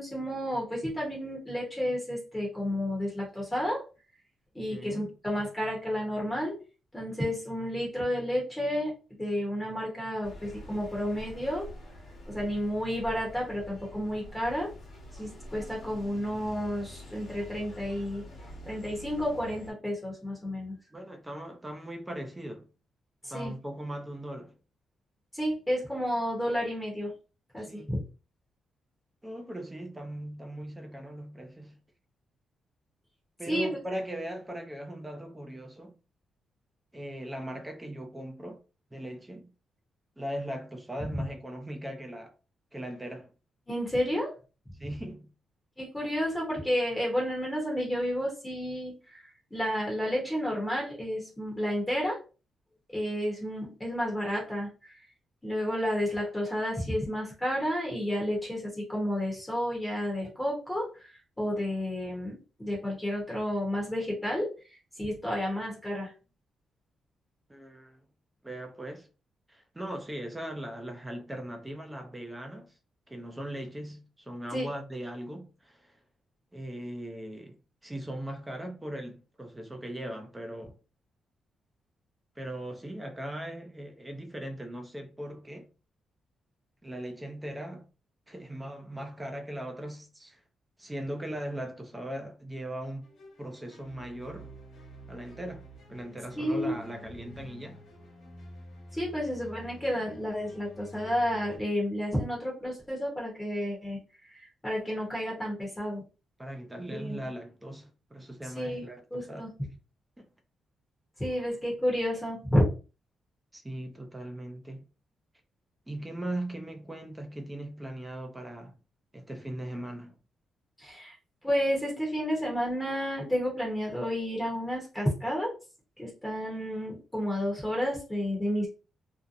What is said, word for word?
Consumo, pues sí, también leches, este, como deslactosada y que es un Ujú. poquito más cara que la normal. Entonces, un litro de leche de una marca, pues sí, como promedio, o sea, ni muy barata, pero tampoco muy cara, sí s cuesta como unos entre treinta y treinta y cinco o cuarenta pesos, más o menos. Bueno, está ma está muy parecido, está un Sí. poco más de un dólar. Sí, es como dólar y medio, casi. Sí. No, pero sí, están están muy cercanos los precios. Sí, Pero pues para que veas para que veas un dato curioso, eh, la marca que yo compro de leche, la deslactosada es más económica que la que la entera. ¿En serio? Sí. Qué curioso, porque, eh, bueno, al menos donde yo vivo, sí, la la leche normal es, mm, la entera es, mm, es más barata. Luego la deslactosada sí es más cara, y ya leches así como de soya, de coco o de de cualquier otro más vegetal, sí es todavía más cara. Mm, vea pues. No, sí, esas la las alternativas, las veganas, que no son leches, son Sí. aguas de algo, eh, sí son más caras por el proceso que llevan, pero pero sí, acá es es es diferente, no sé por qué la leche entera es más más cara que la otra, s siendo que la deslactosada lleva un proceso mayor a la entera, que la entera solo la Sí. la calientan y ya. Sí, pues se supone que la la deslactosada, eh, le hacen otro proceso para que para que no caiga tan pesado. Para quitarle la Y lactosa, por eso se llama sí, deslactosada. justo. Sí, ves qué curioso. Sí, totalmente. ¿Y qué más? ¿Qué me cuentas? ¿Qué tienes planeado para este fin de semana? Pues, este fin de semana tengo planeado ir a unas cascadas que están como a dos horas de de mis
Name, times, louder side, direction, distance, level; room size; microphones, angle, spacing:
voice 1, 0.0-3.8 4.5-6.6 6.9-8.9 9.2-11.7 12.3-14.7 15.1-18.2 18.6-20.8 23.2-23.5 25.3-27.1 27.5-28.0 33.5-33.7 43.7-44.4 45.8-49.2 49.5-52.2 52.9-55.1 55.4-61.1 61.4-66.1 74.5-74.7 96.4-96.8 98.9-106.0 106.9-107.2 108.6-109.5 111.2-112.7 120.8-121.2 121.4-125.5 126.0-128.7, equal, 10° left, 0.9 m, -31 dB
voice 2, 4.7-5.1 20.9-22.7 23.3-24.5 27.6-28.0 29.2-31.8 33.4-35.9 36.9-38.6 38.9-39.5 40.2-42.3 42.7-43.3 44.8-45.3 67.5-68.0 68.4-69.1 69.5-72.8 73.1-76.0 76.5-80.7 82.4-85.7 86.8-87.9 88.3-90.4 90.8-93.1 93.4-94.5 95.1-97.8 106.4-109.5 110.2-110.3 113.5-114.9 115.9-118.8 119.1-120.2, right 1 dB, 10° right, 0.5 m, -39 dB
Piccadilly Circus Ambience, 10.2-19.7, equal, 55° left, 1.2 m, -46 dB
sound 1, 93.0-101.6, equal, 75° left, 1.1 m, -49 dB
2.7 x 2.0 x 2.5 m
cardioid pair, 125°, 0 cm